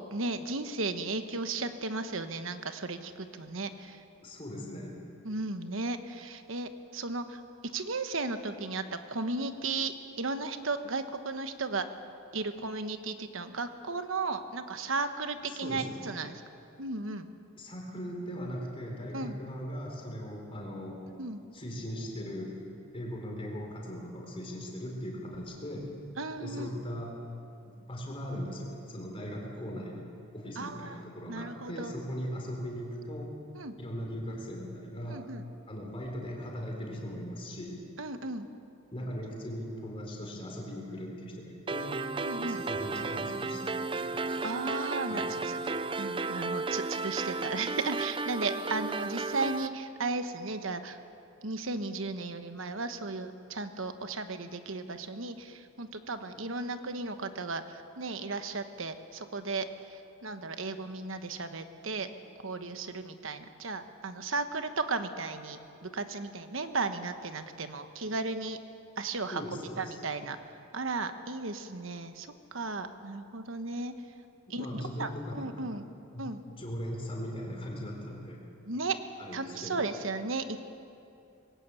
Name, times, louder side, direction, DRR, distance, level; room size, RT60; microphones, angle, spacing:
voice 1, 0.0-4.0 5.2-7.4 7.7-11.9 12.3-16.4 16.8-17.3 19.1-19.4 21.2-21.4 26.2-26.7 30.6-31.0 31.3-31.9 33.5-33.7 35.1-35.4 38.0-38.5 42.2-42.6 44.4-45.6 46.0-51.0 51.4-62.1 62.4-68.6 69.0-70.4 70.7-73.9 74.5-75.9 76.2-76.4 78.7-79.0 79.3-80.6, right 3 dB, 70° right, 9 dB, 1.2 m, -35 dB
voice 2, 4.2-5.0 15.5-16.0 17.6-21.0 21.5-22.6 22.9-25.9 26.4-27.1 27.6-30.1 30.3-33.3 33.8-35.2 35.7-37.8 38.9-41.9 42.4-44.5 45.1-45.8 69.3-70.0 74.5-75.7 76.1-76.3 76.6-78.4 79.2-79.8, equal, 25° left, 0 dB, 3.9 m, -39 dB
sound 1, 41.7-49.7, right 3 dB, 25° right, 0.5 m, -34 dB
20.5 x 17.5 x 8.3 m, 2.6 s
head